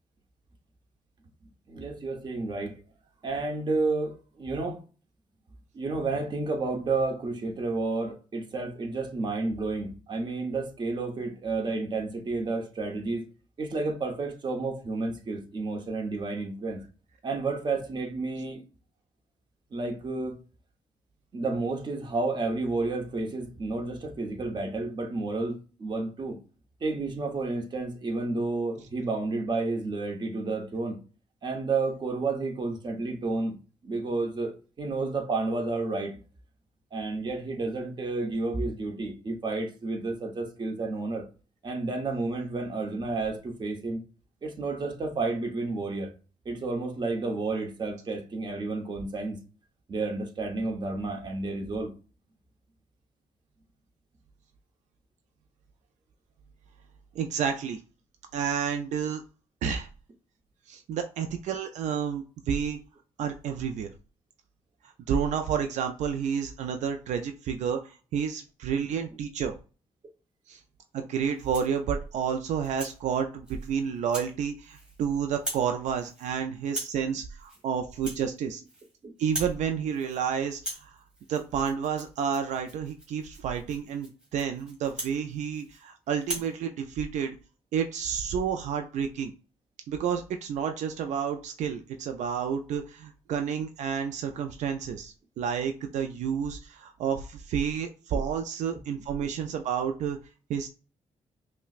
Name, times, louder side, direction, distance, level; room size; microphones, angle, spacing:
voice 1, 1.7-2.8 3.2-4.8 5.7-13.2 13.6-16.8 17.2-18.6 19.7-20.4 21.3-26.4 26.8-31.0 31.4-33.6 33.8-36.1 36.9-41.3 41.6-44.0 44.4-46.1 46.4-49.4 49.9-51.9, right 3 dB, 40° right, 0.9 m, -31 dB
voice 2, 57.2-57.8 58.3-59.2 59.6-59.9 60.7-62.8 63.2-63.9 65.1-69.6 70.5-70.6 70.9-78.6 79.2-81.0 81.3-87.4 87.7-89.3 89.9-100.2 100.5-100.7, right 7 dB, 80° right, 0.4 m, -30 dB
Rattle (instrument), 71.3-71.8 72.3-73.0 73.5-73.7 74.1-74.3 74.6-75.0 75.3-75.7 76.0-76.3 76.7-77.0 77.4-77.6 77.9-78.9 79.2-79.6 79.9-80.2 80.5-85.8 86.2-86.5, right 1 dB, 5° right, 1.7 m, -40 dB
5.5 x 2.1 x 2.4 m
cardioid pair, 105°, 12 cm